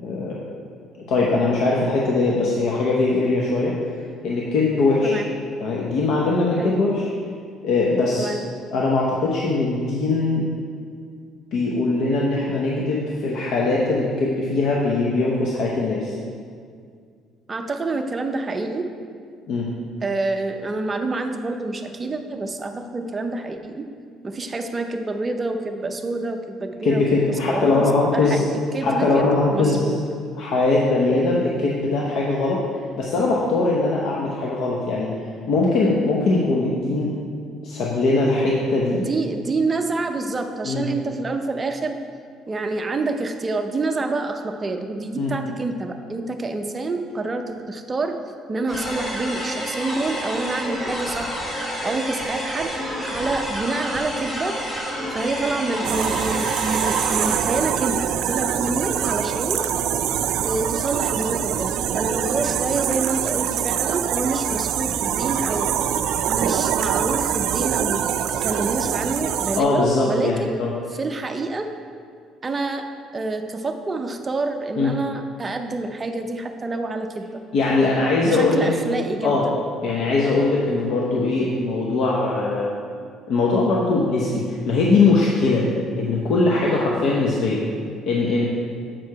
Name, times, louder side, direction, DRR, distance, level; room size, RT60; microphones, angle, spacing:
voice 1, 0.0-0.4 1.1-3.8 4.2-5.2 5.6-7.1 7.6-8.3 8.7-10.4 11.5-16.1 19.5-19.7 26.8-28.4 28.8-29.9 30.4-32.6 33.0-35.1 35.5-37.1 37.6-39.0 40.6-40.8 45.2-45.4 69.6-70.7 74.8-74.9 77.5-78.7 79.2-79.5 79.8-82.7 83.3-85.7 86.0-87.6 88.1-88.4, left 3 dB, 60° left, -3 dB, 0.8 m, -21 dB
voice 2, 17.5-18.9 20.0-23.9 24.2-27.0 27.3-27.9 28.1-30.0 38.9-42.0 42.5-48.1 48.5-51.3 51.8-52.7 53.0-54.6 55.1-59.6 60.4-65.7 66.3-68.0 68.4-70.6 70.9-71.7 72.4-72.8 73.1-77.4 78.2-79.6 86.6-87.0, right 3 dB, 20° right, 5 dB, 0.5 m, -27 dB
sound 1, 48.7-57.3, equal, 20° left, 1.4 m, -29 dB
sound 2, 55.8-69.6, right 9 dB, 70° right, 0.3 m, -24 dB
7.5 x 4.7 x 4.7 m, 2.1 s
cardioid pair, 135°, 0 cm